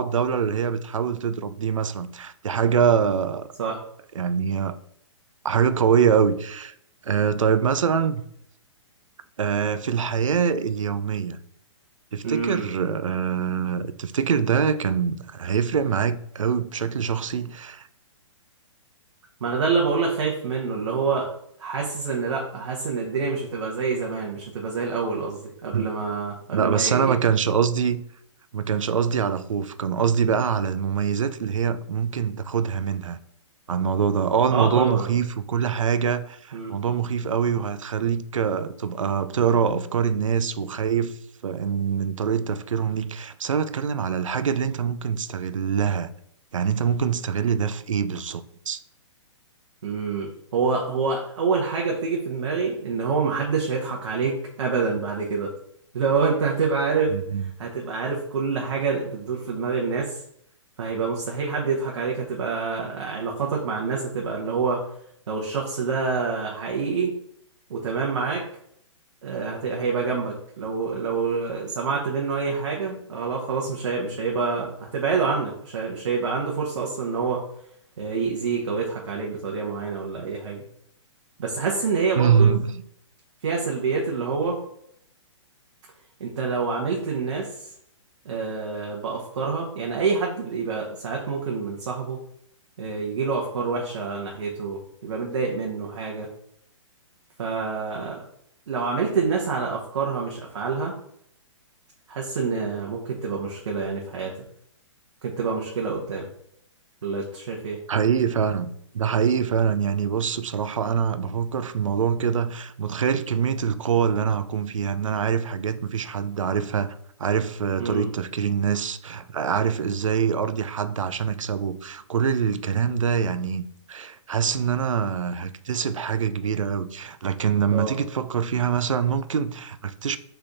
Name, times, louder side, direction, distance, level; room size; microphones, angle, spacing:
voice 1, 0.0-3.5 4.2-4.8 5.4-6.7 7.0-8.2 9.4-11.4 12.1-17.9 25.7-25.9 26.5-28.0 28.5-33.2 33.7-41.2 41.4-46.1 46.5-48.8 57.1-57.4 82.2-82.8 107.9-116.9 117.2-130.2, right 7 dB, 90° right, 0.4 m, -24 dB
voice 2, 12.2-12.6 19.4-21.3 21.6-27.2 34.5-35.1 36.5-36.7 49.8-55.5 55.9-57.1 57.6-60.2 60.8-64.8 65.3-67.1 67.7-68.4 69.2-77.4 78.0-80.6 81.4-82.5 83.4-84.6 86.2-87.7 88.2-92.2 92.8-96.3 97.4-98.2 98.7-101.0 102.1-104.3 105.2-106.3 107.0-107.8 117.8-118.0 127.7-128.0, right 4 dB, 70° right, 1.0 m, -27 dB
4.0 x 3.5 x 3.5 m
hypercardioid pair, 135°, 16 cm